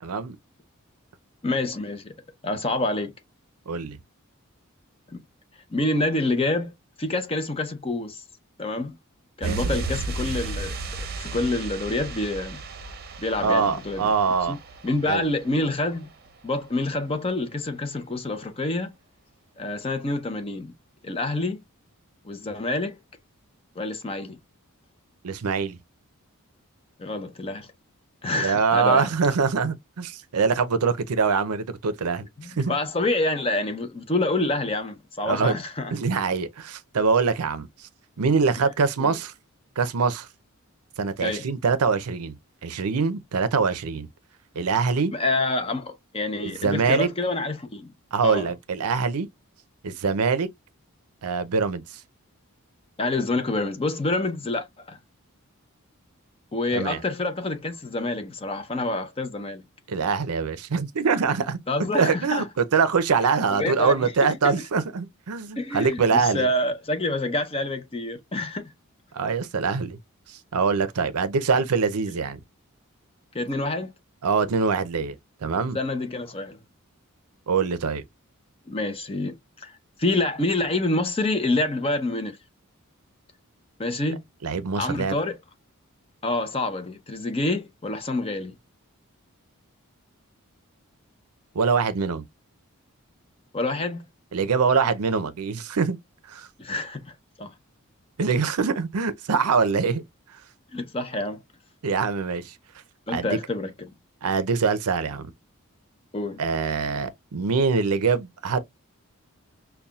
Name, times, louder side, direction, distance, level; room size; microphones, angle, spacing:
voice 1, 0.0-0.4 3.7-4.0 9.4-9.6 13.4-14.6 15.1-15.2 25.2-25.8 28.3-32.3 32.6-32.8 35.2-35.6 35.9-37.7 38.2-39.3 39.8-40.3 41.0-42.4 42.6-44.1 44.6-45.1 46.4-47.1 48.1-49.3 49.8-50.5 51.2-51.8 56.7-57.0 59.9-61.6 62.0-66.5 69.1-70.0 70.3-72.4 74.2-75.1 75.4-75.8 77.5-78.0 84.4-85.2 91.5-92.2 94.3-96.0 96.3-96.5 98.2-100.0 101.8-102.5 103.1-103.4 104.2-105.3 106.4-108.6, right 5 dB, 85° right, 0.6 m, -24 dB
voice 2, 1.4-2.1 2.4-3.1 5.1-5.2 5.7-6.7 7.0-8.2 8.6-9.0 9.4-10.8 11.2-12.6 13.2-14.1 14.5-14.6 14.8-16.1 16.4-18.9 19.6-20.7 21.0-21.6 22.2-23.0 23.8-24.4 27.0-27.7 28.2-29.1 32.4-35.9 39.0-39.1 41.2-41.5 45.1-47.9 48.2-48.5 53.0-55.0 56.5-59.6 61.7-62.4 63.5-64.6 65.6-68.7 73.3-73.9 75.7-76.6 78.7-79.7 80.0-82.4 83.8-84.2 84.8-85.4 86.2-88.5 93.5-94.1 96.6-97.5 100.7-101.4 103.1-103.9 106.1-106.4, left 2 dB, 25° left, 0.6 m, -27 dB
sound 1, 9.4-15.9 16.2-16.3, right 3 dB, 45° right, 0.7 m, -34 dB
5.5 x 2.2 x 2.3 m
head